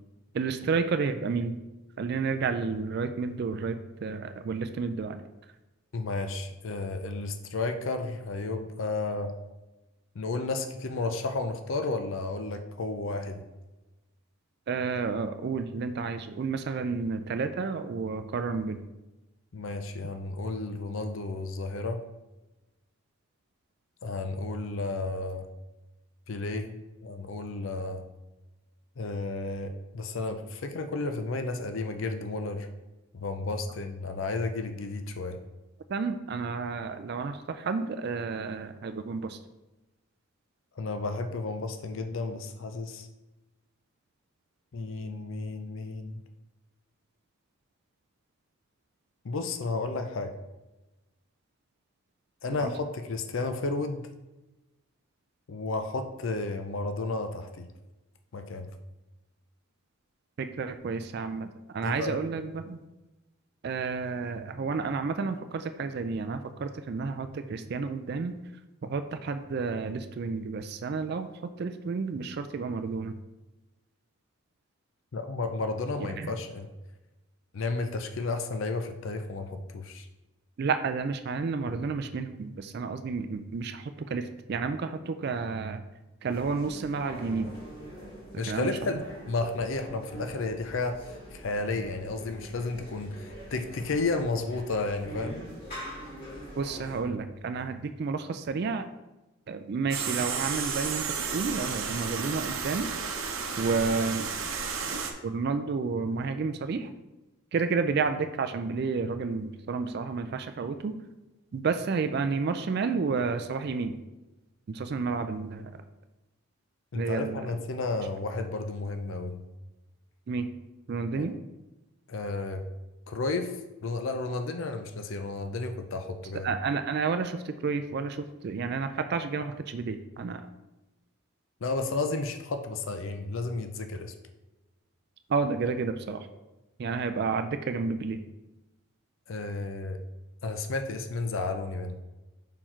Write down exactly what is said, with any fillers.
الاسترايكر هيبقى مين؟ خلينا نرجع للرايت ميد والرايت آه، والليفت ميد بعد. ماشي. آه الاسترايكر هيبقى، نقول ناس كتير مرشحة ونختار ولا أقول لك هو واحد؟ آه، قول اللي انت عايزه، قول مثلا ثلاثة وقارن بينهم. ماشي، هنقول رونالدو الظاهرة، هنقول آه بيليه، هنقول آه آه، بس أنا الفكرة كل اللي في دماغي ناس قديمة، جيرد مولر، فان باستن. أنا عايز أجيل الجديد شوية. مثلا انا لو انا هختار حد آه هيبقى بن بوست. أنا بحب فان باستن جدا، بس حاسس مين مين مين. بص أنا هقول لك حاجة، انا هحط كريستيانو فيرود واحط مارادونا تحتيه مكانه. فكرة كويسة عامة. أنا ايه عايز أقول رأيك؟ لك بقى، آه هو أنا أنا عامة أنا فكرت في حاجة زي دي. يعني أنا فكرت في إن أنا أحط كريستيانو قدامي وأحط حد آه ليفت وينج، بس أنا لو هحط ليفت وينج مش شرط يبقى مارادونا. لا، مار- مارادونا ما يعني ينفعش يعني. نعمل تشكيلة احسن لعيبة في التاريخ وما نحطوش. لا، ده مش معناه إن مارادونا مش منهم، بس أنا قصدي م- مش هحطه كليفت. يعني أنا ممكن أحطه ك كاللي هو نص ملعب اليمين، لكن مش أنا مش هحط. كلفت، ما احنا ايه، احنا في الاخر هي دي حاجة خيالية يعني، قصدي مش لازم تكون تكتيكيا مظبوطة يعني، فاهم؟ بص هقول لك، أنا هديك ملخص سريع. ماشي، لو هعمل زي ما أنت بتقول آه، مارادونا قدام و ورونالدو مهاجم صريح. كده كده بيليه على الدكة عشان بيليه راجل محترم بصراحة، ما ينفعش أفوته. بس هيبقى نيمار شمال وصلاح يمين، نصاص الملعب ال- اللي انت هي عارف احنا ال- نسينا واحد برضو مهم اوي. مين؟ رونالدينيو. آه كرويف. رون... لا، رونالدينيو انا مش ناسي، رونالدينيو كنت هحطه بس كده كده. أنا أنا ولا شفت كرويف ولا شفت، يعني أنا حتى عشان كده ما حطيتش بيليه أنا. لا بس انا قصدي مش يتحط، بس يعني لازم يتذكر اسمه. أه ده كده كده بصراحة، يعني هيبقى على الدكة جنب بيليه. آه، انا سمعت اسمين زعلوني منه.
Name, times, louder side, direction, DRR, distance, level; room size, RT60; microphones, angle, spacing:
voice 1, 0.3-1.6 2.0-5.2 14.7-18.8 35.9-39.4 52.6-52.7 60.4-61.5 61.7-62.8 63.6-68.3 68.8-73.1 76.0-76.3 80.6-85.8 86.2-87.5 88.5-88.8 96.6-98.9 99.5-102.9 103.6-104.3 105.2-106.9 107.5-110.9 111.5-114.0 114.7-115.7 116.9-117.5 120.3-120.5 120.9-121.4 126.4-130.4 135.3-136.3 136.8-138.2, right 4 dB, 50° right, 9 dB, 0.3 m, -31 dB
voice 2, 5.9-9.3 10.2-13.4 19.5-22.0 24.0-25.5 26.3-26.7 27.0-28.0 29.0-32.7 33.1-35.4 40.8-43.1 44.7-46.2 49.2-50.3 52.4-54.0 55.5-57.7 58.3-58.7 61.8-62.2 75.1-76.7 77.5-80.1 88.4-89.0 89.3-91.0 91.3-95.4 116.9-119.4 121.2-121.3 122.1-122.6 123.1-123.5 123.8-126.5 131.6-134.1 139.3-140.0 140.4-141.9, left 3 dB, 65° left, 7 dB, 0.5 m, -32 dB
sound 1, 86.3-97.0, equal, 45° left, 2.0 m, -44 dB
sound 2, 99.9-105.1, right 6 dB, 70° right, 0.8 m, -32 dB
5.8 x 4.5 x 4.4 m, 1.0 s
head